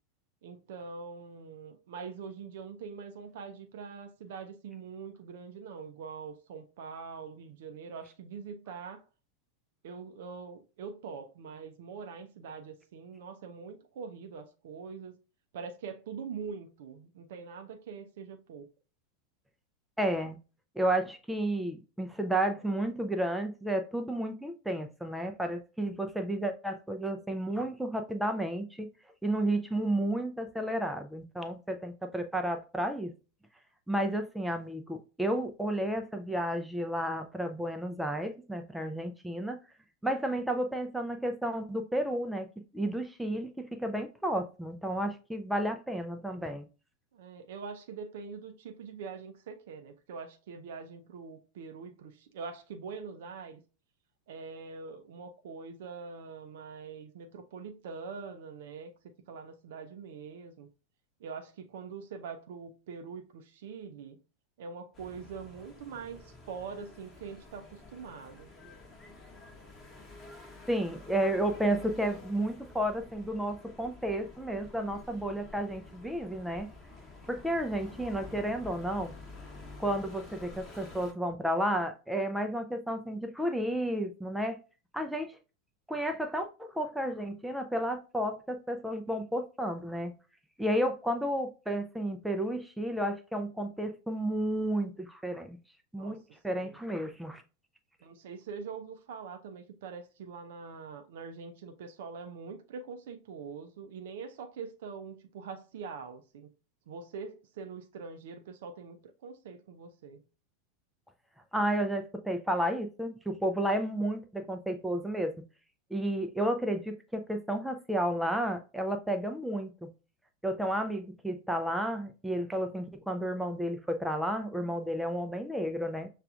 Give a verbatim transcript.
Então, mas hoje em dia eu não tenho mais vontade de ir para cidade assim muito grande, não. Igual São Paulo, Rio de Janeiro. Eu acho que visitar eu, eu, eu topo, mas morar em cidade assim, nossa, é muito corrido as coisas. Parece que é tudo muito. Não tem nada que seja pouco. É, eu acho que em cidades muito grandes é tudo muito intenso, né? Parece que você vive as coisas assim muito rapidamente e num ritmo muito acelerado. Então, você tem que estar preparado para isso. Mas assim, amigo, eu olhei essa viagem lá para Buenos Aires, né, para Argentina, mas também estava pensando na questão do Peru, né, que- e do Chile, que fica bem próximo. Então, eu acho que vale a pena também. É, eu acho que depende do tipo de viagem que você quer, né? Porque eu acho que a viagem para o Peru e para o Chile, eu acho que Buenos Aires é uma coisa mais metropolitana, né? Que você fica lá na cidade mesmo. Eu acho que quando você vai para o Peru e para o Chile, é uma coisa muito mais fora, assim, do que a gente está acostumado. Sim, é, eu penso que é muito fora assim, do nosso contexto mesmo, da nossa bolha que a gente vive, né? Porque a Argentina, querendo ou não, quando você vê que as pessoas vão para lá, é mais uma questão assim, de turismo, né? A gente conhece até um pouco a Argentina pelas fotos que as pessoas vão postando, né? E aí, eu, quando eu penso em Peru e Chile, eu acho que é um contexto muito diferente, muito Nossa, diferente sim. mesmo. Eu não sei se você já ouviu falar também que parece que lá na, na Argentina o pessoal é muito preconceituoso e nem é só questão, tipo, racial, assim. Você sendo estrangeiro, o pessoal tem muito preconceito com você. Ah, eu já escutei falar isso, que o povo lá é muito preconceituoso mesmo. E eu acredito que a questão racial lá, ela pega muito. Eu tenho um amigo que está lá e ele falou assim que quando o irmão dele foi para lá, o irmão dele é um homem negro, né?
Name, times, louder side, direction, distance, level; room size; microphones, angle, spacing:
voice 1, 0.4-9.0 9.8-15.2 15.5-18.7 47.1-53.6 54.3-58.9 59.3-60.7 61.2-64.2 64.6-68.5 96.0-96.2 96.5-96.8 98.0-106.5 106.9-110.2, right 5 dB, 55° right, 0.5 m, -43 dB
voice 2, 20.0-20.4 20.8-28.9 29.2-33.1 33.9-39.6 40.0-42.5 42.7-46.7 70.7-76.7 77.3-79.1 79.8-84.6 84.9-85.4 85.9-90.1 90.6-95.6 95.9-96.2 96.4-97.4 111.5-115.4 115.9-119.9 120.4-126.1, right 1 dB, 5° right, 0.5 m, -32 dB
napoli street, 64.9-81.1, left 2 dB, 15° left, 1.0 m, -50 dB
6.6 x 2.4 x 2.3 m
figure-of-eight pair, 90°, 0 cm